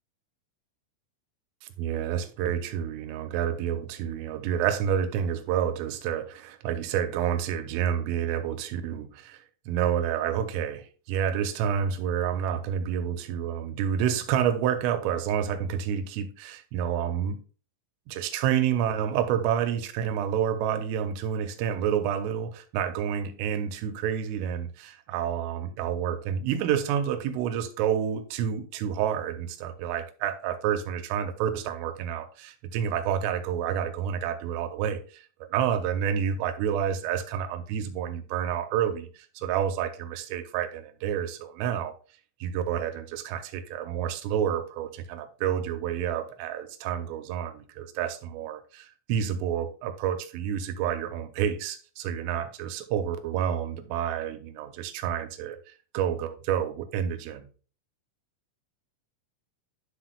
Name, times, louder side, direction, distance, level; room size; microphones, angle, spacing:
voice 1, 1.8-17.4 18.1-42.0 42.4-57.4, right 9 dB, 85° right, 3.3 m, -29 dB
10.5 x 6.0 x 2.3 m
omnidirectional pair, 5.8 m